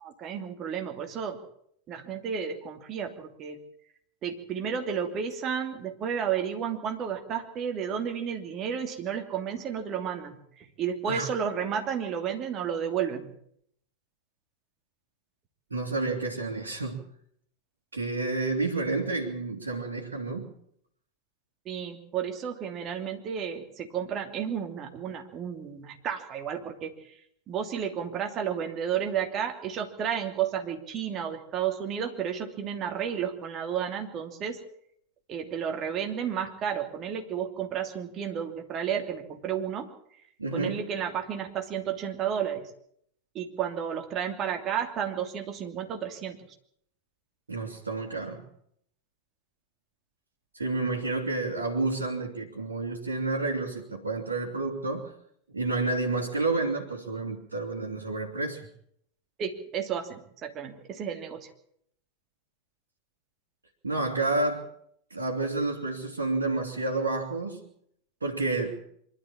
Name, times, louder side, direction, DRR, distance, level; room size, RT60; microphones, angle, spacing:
voice 1, 0.0-1.4 1.9-3.6 4.2-10.4 10.8-13.3 21.6-26.9 27.5-34.6 35.3-39.9 40.5-42.7 43.3-46.4 59.4-61.5, right 8 dB, 30° right, 5 dB, 2.9 m, -32 dB
voice 2, 15.7-17.0 17.9-20.5 40.4-40.8 47.5-48.5 50.5-55.1 55.5-58.6 63.8-64.6 65.1-67.6 68.2-68.8, right 3 dB, 75° right, -2 dB, 2.6 m, -30 dB
24.0 x 12.5 x 8.8 m, 0.70 s
figure-of-eight pair, 90°, 0 cm